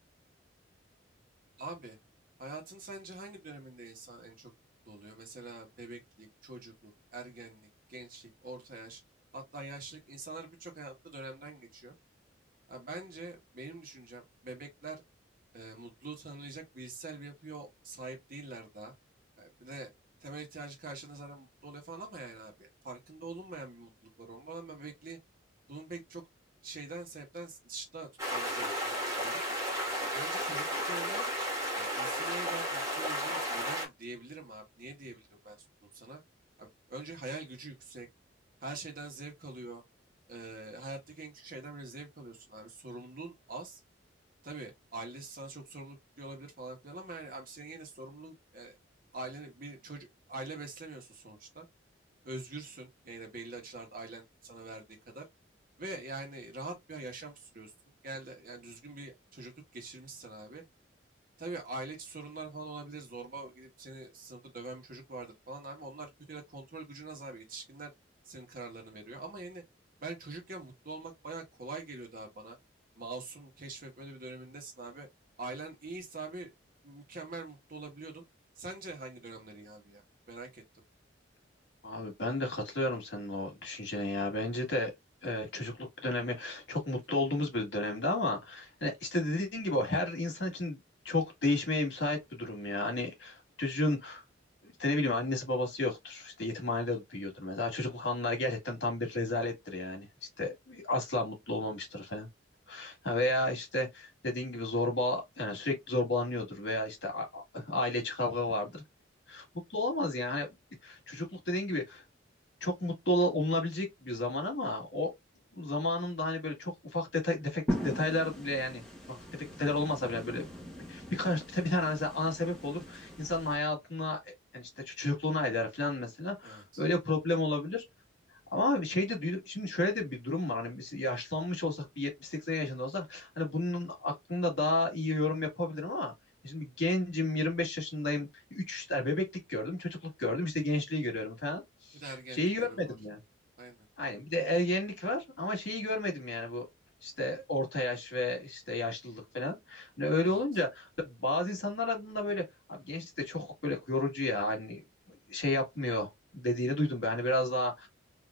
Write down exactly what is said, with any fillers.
Abi, hayatın sence hangi döneminde insan en çok mutlu oluyor? Mesela bebeklik, çocukluk, ergenlik, gençlik, orta yaş, hatta yaşlılık. İnsanlar birçok hayatta dönemden geçiyor. Ha, bence benim düşüncem bebekler e, mutluluğu tanımlayacak bilişsel bir yapıya sahip değiller daha. E, bir de temel ihtiyacı karşılığında zaten mutlu oluyor falan ama yani abi farkında olunmayan bir mutluluk var onda. Ama bebekliği bunun pek çok şeyden sebepten dışında tutmamız gerektiğini düşünüyorum. Bence çocukluk dönemi e, insanı en mutlu olduğu dönem diyebilirim abi. Niye diyebilirim ben bunu sana? Abi, önce hayal gücü yüksek. Her şeyden zevk alıyor. Ee, hayattaki en küçük şeyden bile zevk alıyorsun abi. Sorumluluğun az. Tabii ailesi sana çok sorumluluk yüklüyor olabilir falan filan ama yani abi senin yine sorumluluk yani aile bir çocuk aile beslemiyorsun sonuçta. Özgürsün yani belli açılarda ailen sana verdiği kadar ve yani rahat bir yaşam sürüyorsun. Yani, yani düzgün bir çocukluk geçirmişsin abi. Tabii aile içi sorunlar falan olabilir. Zorba gidip seni sınıfta döven bir çocuk vardır falan abi. Onlar kötü ya da kontrol gücüne az abi. Yetişkinler senin kararlarını veriyor. Ama yani ben çocukken mutlu olmak bayağı kolay geliyordu abi bana. Masum keşfetmeli bir dönemindesin abi. Ailen iyiyse abi mükemmel mutlu olabiliyordun. Sence hangi dönemler iyi abi ya? Merak ettim. Abi ben de katılıyorum senin o düşüncene ya. Bence de e, çocukluk dönemi çok mutlu olduğumuz bir dönemdi ama yani işte dediğin gibi o her insan için çok değişmeye müsait bir durum ya. Hani çocuğun işte ne bileyim annesi babası yoktur. İşte yetimhanede büyüyordur mesela. Çocukluk anıları gerçekten tam bir rezalettir yani. İşte asla mutlu olmamıştır falan. Ha, veya işte dediğin gibi zorba yani sürekli zorbalanıyordur veya işte a- a- aile içi kavga vardır. Mutlu olamaz yani. Hani çocukluk dediğin gibi çok mutlu ol- olunabilecek bir zaman ama o zamanın da hani böyle çok ufak detay defekt detaylar bile yani ufak tefek detaylar olmasa bile böyle birkaç bir, bir tane mesela ana sebep olur insanın hayatına yani işte çocukluğuna eder falan mesela Evet. öyle problem olabilir. Ama bir şey de duydum. Şimdi şöyle de bir durum var. Hani biz yaşlanmış olsak bir yetmiş seksen yaşında olsak hani bunun hakkında daha iyi yorum yapabilirim ama şimdi gencim yirmi beş yaşındayım. Üç işler bebeklik gördüm, çocukluk gördüm, işte gençliği görüyorum falan. Bir de Şeyi ergenlik dönemi görmedim var. yani. Aynen. Aynen. Bir de ergenlik var ama şeyi görmedim yani bu işte orta yaş ve işte yaşlılık falan. Hani öyle Evet. olunca bazı insanlar adında böyle abi gençlik de çok böyle yorucu ya hani şey yapmıyor dediğini duydum ben. Hani biraz daha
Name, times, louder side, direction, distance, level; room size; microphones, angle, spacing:
voice 1, 1.6-2.0 2.4-4.5 4.8-9.0 9.3-11.9 12.7-15.0 15.5-18.9 19.4-19.9 20.2-25.2 25.7-26.2 26.6-29.4 30.1-31.2 31.7-35.6 35.9-36.2 36.6-38.1 38.6-39.8 40.3-43.8 44.4-48.8 49.1-51.7 52.2-55.3 55.8-57.7 58.0-60.6 61.4-67.9 68.2-69.6 70.0-72.6 73.0-75.1 75.4-76.5 76.8-78.2 78.6-80.6 126.4-126.9 141.9-142.9 143.6-143.9 150.2-150.6, right 3 dB, 50° right, 1.3 m, -44 dB
sound 1, 28.2-33.9, equal, 20° right, 1.5 m, -33 dB
voice 2, 81.8-84.9 85.2-90.8 91.1-94.2 94.6-100.1 100.4-102.3 102.7-108.8 109.3-109.4 109.7-110.5 110.8-112.0 112.6-115.1 115.5-118.8 119.1-120.4 120.9-127.8 128.5-136.1 136.4-141.6 142.4-143.2 144.0-146.7 147.0-152.4 152.7-157.9, left 2 dB, 70° left, 1.7 m, -32 dB
sound 2, 117.7-123.5, equal, 5° left, 1.1 m, -40 dB
3.8 x 2.8 x 2.4 m
head